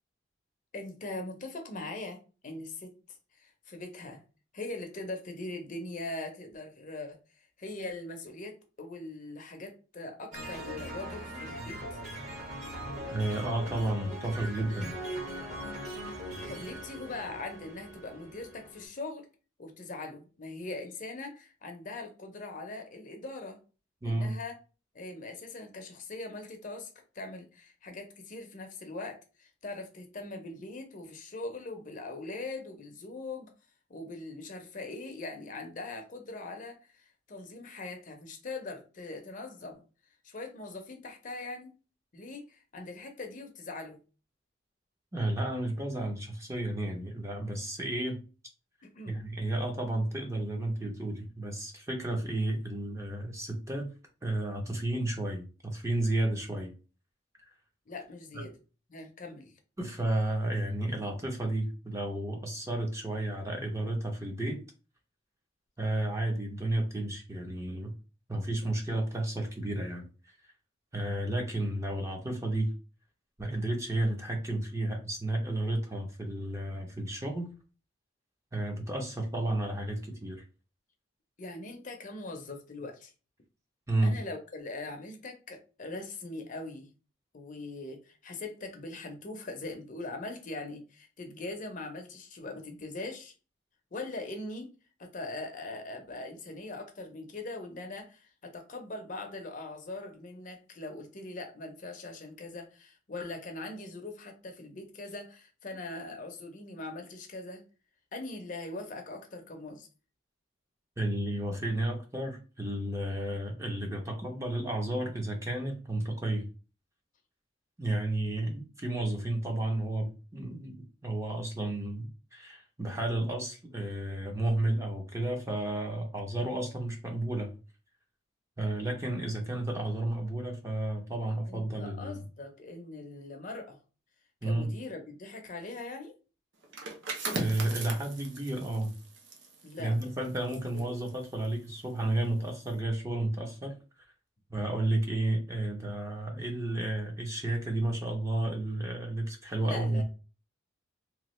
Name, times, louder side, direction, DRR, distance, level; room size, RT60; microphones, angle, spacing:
voice 1, 0.7-2.2 2.4-4.2 4.5-12.0 15.9-16.2 16.5-19.3 19.6-23.6 24.0-24.5 24.9-33.5 33.9-39.8 40.2-41.7 42.1-44.0 48.8-49.2 57.9-58.5 58.9-59.5 81.4-83.1 84.0-86.9 87.3-93.3 93.9-94.7 95.0-107.6 108.1-109.9 131.5-133.8 134.4-136.1 139.6-140.0 140.7-140.9 149.6-150.0, left 2 dB, 40° left, 4 dB, 0.6 m, -41 dB
sound 1, 10.3-18.8, right 1 dB, 35° right, 1.0 m, -40 dB
voice 2, 13.1-14.9 24.0-24.3 45.1-48.2 49.1-53.9 54.2-56.7 58.3-58.4 59.8-64.6 65.8-67.9 68.3-70.0 70.9-72.7 73.4-77.5 78.5-80.4 83.9-84.2 111.0-116.5 117.8-127.5 128.6-132.2 134.4-134.7 137.3-138.9 139.8-143.7 144.5-150.0, right 1 dB, 15° right, 1 dB, 0.5 m, -32 dB
sound 2, 136.6-142.1 142.5-142.7, right 3 dB, 65° right, 0.7 m, -39 dB
3.0 x 2.3 x 3.0 m, 0.34 s
head